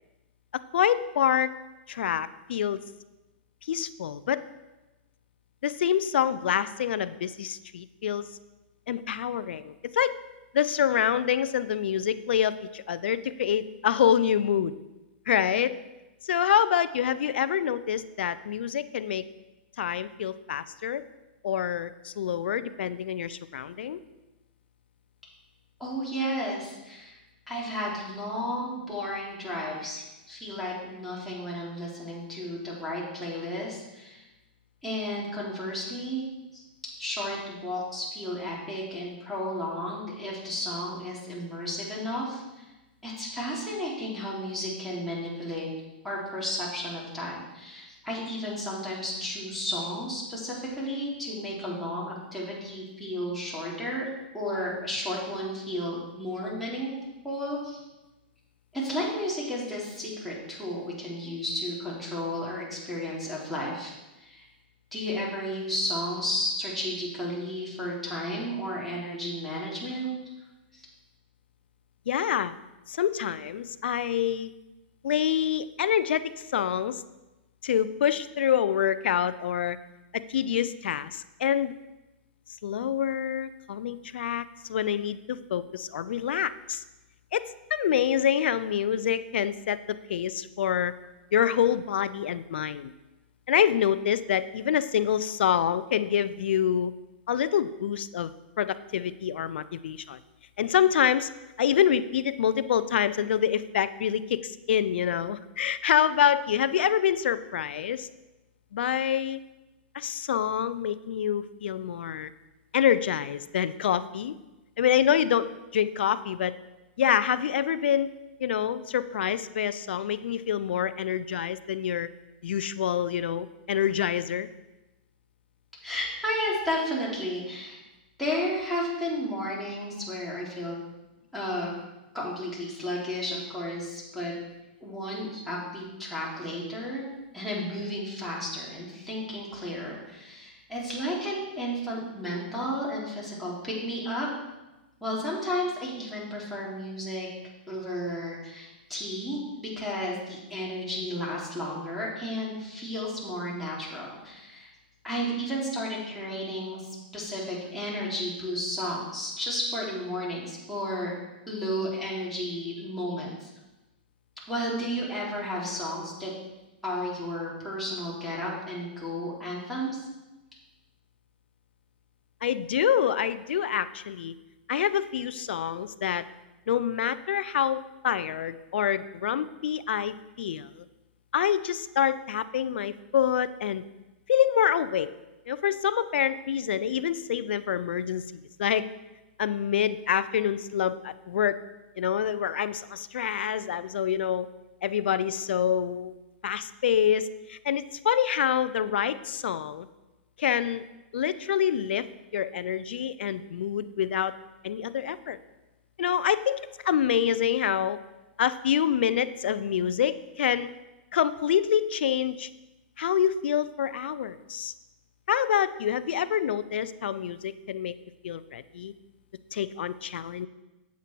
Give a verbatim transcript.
A quiet park track feels peaceful, but the same song blasting on a busy street feels empowering. It's like the surroundings and the music play off each other to create a whole new mood, right? So, how about you? Have you ever noticed that music can make time feel faster or slower depending on your surrounding? Oh, yes. I've had long, boring drives feel like nothing when I'm listening to the right playlist. And conversely, short walks feel epic and prolonged if the song is immersive enough. It's fascinating how music can manipulate our perception of time. I even sometimes choose songs specifically to make a long activity feel shorter or a short one feel more meaningful. It's like music is this secret tool we can use to control our experience of life. Do you ever use songs strategically for time or energy management? Yeah, sometimes I play energetic songs to push through a workout or a tedious task, and slower, calming tracks when I need to focus or relax. It's amazing how music can set the pace for your whole body and mind. And I've noticed that even a single song can give you a little boost of productivity or motivation. And sometimes I even repeat it multiple times until the effect really kicks in, you know? How about you? Have you ever been surprised by a song making you feel more energized than coffee? I mean, I know you don't drink coffee, but yeah, have you ever been, you know, surprised by a song making you feel more energized than your usual, you know, energizer? Oh, yes, definitely. There have been mornings where I feel uh, completely sluggish, of course, but one upbeat track later, and I'm moving faster and thinking clearer. It's like an instant mental and physical pick me up. Well, sometimes I even prefer music over tea because the energy lasts longer and feels more natural. I've even started creating specific energy boost songs just for the mornings or low energy moments. Well, do you ever have songs that are your personal get up and go anthems? I do. I do actually. I have a few songs that no matter how tired or grumpy I feel, I just start tapping my foot and feeling more awake. You know, for some apparent reason, I even save them for emergencies, like a mid-afternoon slump at work, you know, where I'm so stressed, I'm so, you know, everybody's so fast-paced. And it's funny how the right song can literally lift your energy and mood without any other effort. You know, I think it's amazing how a few minutes of music can completely change how you feel for hours. How about you? Have you ever noticed how music can make you feel ready to take on challenges?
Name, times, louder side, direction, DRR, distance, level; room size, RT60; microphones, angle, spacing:
voice 1, 0.5-1.5 1.9-2.8 3.6-4.4 5.6-8.3 8.9-10.1 10.5-14.7 15.3-15.7 16.2-19.2 19.8-21.0 21.4-24.0 72.1-72.5 72.9-74.5 75.0-77.0 77.6-79.8 80.1-81.7 82.6-86.8 87.3-90.9 91.3-92.9 93.5-96.9 97.3-100.2 100.6-101.3 101.6-108.1 108.7-109.4 109.9-112.3 112.7-114.3 114.8-116.6 117.0-118.1 118.4-122.1 122.4-124.5 172.4-174.3 174.7-176.3 176.7-180.8 181.3-183.8 184.3-185.1 185.5-188.2 188.6-188.9 189.4-191.6 192.0-194.5 194.8-196.1 196.4-199.9 200.4-200.8 201.1-202.1 202.3-204.3 204.6-205.4 206.0-208.0 208.4-210.7 211.1-212.5 213.0-214.7 215.3-217.9 218.2-218.9 219.5-220.5, left 9 dB, 75° left, 16 dB, 0.5 m, -26 dB
voice 2, 25.8-27.1 27.5-34.2 34.8-36.2 36.5-36.6 37.0-42.7 43.0-45.7 46.0-54.1 54.3-56.9 57.2-57.8 58.7-63.9 64.2-64.5 64.9-70.1 70.7-70.9 125.8-127.8 128.2-130.8 131.3-131.7 132.1-134.3 134.8-137.1 137.3-144.3 145.0-147.3 147.7-154.7 155.0-161.2 161.5-163.5 164.5-166.3 166.8-170.0, left 1 dB, ahead, -7 dB, 3.4 m, -33 dB
8.2 x 8.1 x 4.7 m, 1.0 s
hypercardioid pair, 120°, 6 cm